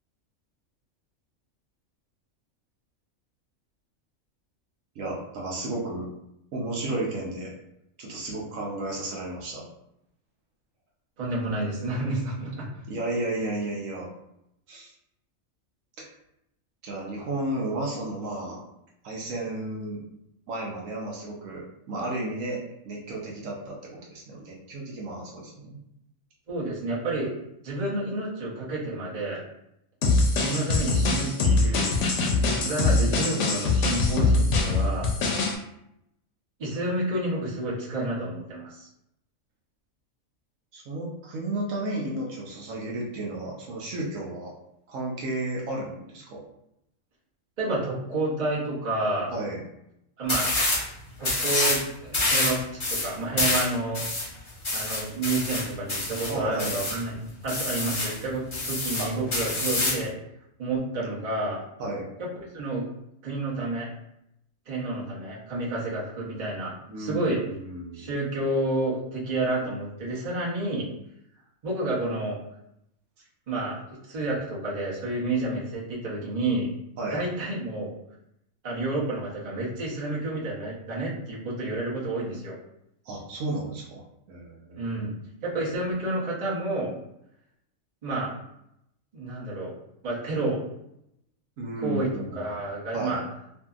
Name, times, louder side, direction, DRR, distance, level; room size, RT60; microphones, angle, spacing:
voice 1, 5.0-6.1 6.5-7.5 8.0-9.7 12.9-14.1 14.7-14.9 16.0-16.1 16.8-18.6 19.0-20.0 20.5-25.8 40.7-44.5 44.9-46.4 49.3-49.6 56.3-56.8 59.0-59.1 61.8-62.1 66.9-68.1 77.0-77.2 83.0-85.1 91.6-92.6 92.9-93.2, right 2 dB, 75° right, -3 dB, 1.0 m, -33 dB
voice 2, 11.2-12.7 26.5-27.3 27.6-29.4 30.4-31.9 32.5-35.1 36.6-38.9 47.6-49.3 50.2-50.5 51.2-52.6 52.9-54.0 54.7-60.1 60.6-61.6 62.2-62.9 63.2-63.9 64.7-67.4 67.9-70.9 71.6-72.4 73.5-73.8 74.1-76.7 77.1-77.9 78.6-82.5 84.8-85.1 85.4-86.9 88.0-88.3 89.1-89.7 90.0-90.6 91.8-93.2, right 2 dB, 40° right, -6 dB, 0.8 m, -30 dB
sound 1, 30.0-35.6, left 3 dB, 70° left, 0.8 m, -23 dB
sound 2, 50.3-50.9 51.2-51.8 52.1-57.0 57.5-58.2 58.5-60.0, left 2 dB, 35° left, 0.5 m, -27 dB
2.7 x 2.5 x 2.3 m, 0.80 s
omnidirectional pair, 1.4 m